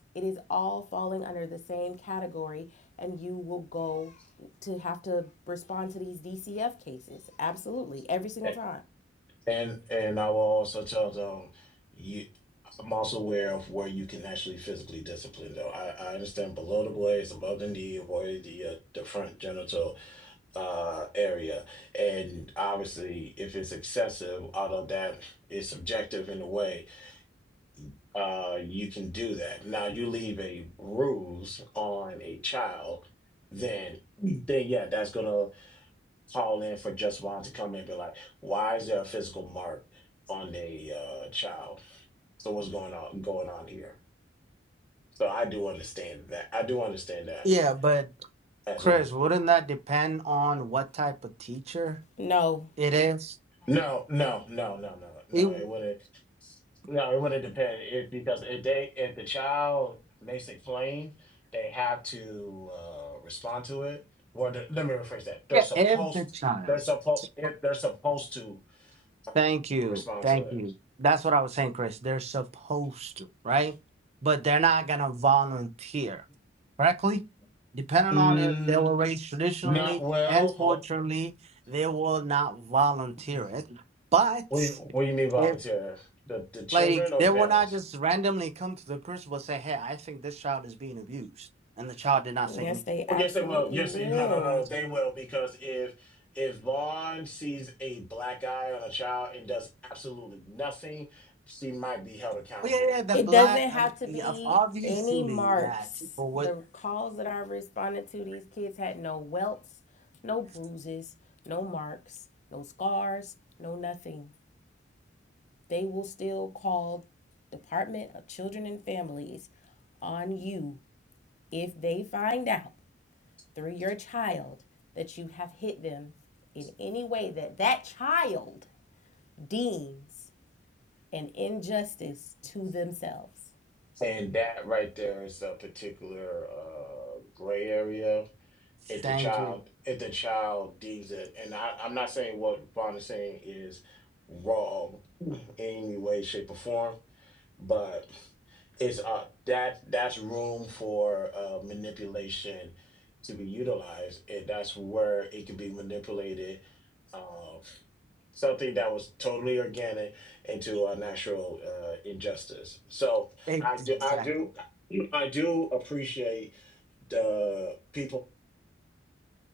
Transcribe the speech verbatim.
It is all falling under the same category, and you will go to have to respond to these D C F cases. Absolutely, every single time. And and I will also tell them, you. I'm also aware of where you can actually physically discipline, though. I, I understand below the waist, above the knee, avoid the uh, the front genital uh, area, and obviously, if it's excessive, although that is subjective in a way, uh, you can do that. Now, you leave a bruise on a child, then then yeah, that's gonna call in for Just Bond to come in and be like, why is there a physical mark on a uh, child? So what's going on going on here? So I do understand that. I do understand that. Yeah, but That's Chris, wouldn't that depend on what type of teacher No. it is? No, no, no, no, no, It, no. It wouldn't. No, it wouldn't depend. It because if they if the child makes it plain, they have to uh, respond to it. Or the, let me rephrase that. They're yeah, every supposed. They're child. supposed. If they're supposed to Thank you. respond to Thank it. you. That's what I was saying, Chris. They're supposed to, right? But they're not going to volunteer, correctly? Depending on if they were Mm, raised not traditionally and well. culturally, they will not volunteer it. But What do you, what do you mean if, volunteer? The the children like, or they will not parents? just randomly come to the principal and say, hey, I think this child is being abused. And the child did not say Yes, anything. they Well, yes, they will. absolutely Yes, they- no, no, no. will. They will because if if Vaughn sees a black eye on a child and does absolutely nothing, she might be held Well, yeah, accountable. yeah, the It black, doesn't have to yeah, be any obviously that marks. people would, The calls that I responded to, these kids had no welts, no bruises, no marks, no scars, no nothing. They will still call Department of Children and Families on you if they find out through your child that you have hit them in any way that that child deems an injustice to themselves. And that right there is a particular uh, gray area. If the thank you. child, if the child deems it, and I, I'm not saying what Vaughn is saying is wrong in any way, shape, or form, but it's uh that that's room for uh, manipulation to be utilized, and that's where it can be manipulated. Uh, something that was totally organic into a natural uh, injustice. So I do, I Exactly. do, I do appreciate the people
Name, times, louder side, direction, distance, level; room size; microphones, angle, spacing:
voice 1, 0.1-2.7 3.0-4.1 4.6-8.8 52.2-52.7 92.5-94.6 103.1-104.6 104.8-105.9 106.3-109.6 110.2-111.0 111.5-112.0 112.5-113.3 113.6-114.3 115.7-117.0 117.7-119.4 120.0-120.8 121.5-122.7 123.6-124.6 125.0-126.1 126.6-128.5 129.4-130.0 131.1-132.2 132.4-133.3, left 4 dB, 40° left, 0.5 m, -31 dB
voice 2, 9.5-11.7 12.0-12.3 12.8-27.2 27.8-33.0 33.5-35.8 36.3-39.8 40.3-42.0 42.4-43.9 45.2-47.5 48.7-49.0 53.6-55.9 56.4-56.5 56.9-60.0 60.2-64.0 64.3-66.2 66.7-68.9 69.9-70.6 78.1-78.9 79.6-80.8 84.5-87.6 93.1-103.0 126.6-126.7 134.0-138.2 138.9-139.6 139.8-144.0 144.3-146.9 147.3-152.7 153.2-156.6 157.1-157.8 158.3-164.6 164.9-166.7 167.1-168.2, equal, 5° left, 0.7 m, -32 dB
voice 3, 47.4-48.1 48.8-52.0 52.8-53.4 55.3-55.7 65.5-66.7 69.3-70.7 71.0-73.8 74.2-76.2 76.8-77.2 77.7-80.0 80.3-81.3 81.7-83.8 84.1-84.7 85.4-85.5 86.7-91.5 91.8-92.8 102.6-103.6 104.1-105.8 106.2-106.5 139.0-139.5 163.5-163.6 164.1-164.3, right 4 dB, 35° right, 0.4 m, -27 dB
6.4 x 2.7 x 2.4 m
head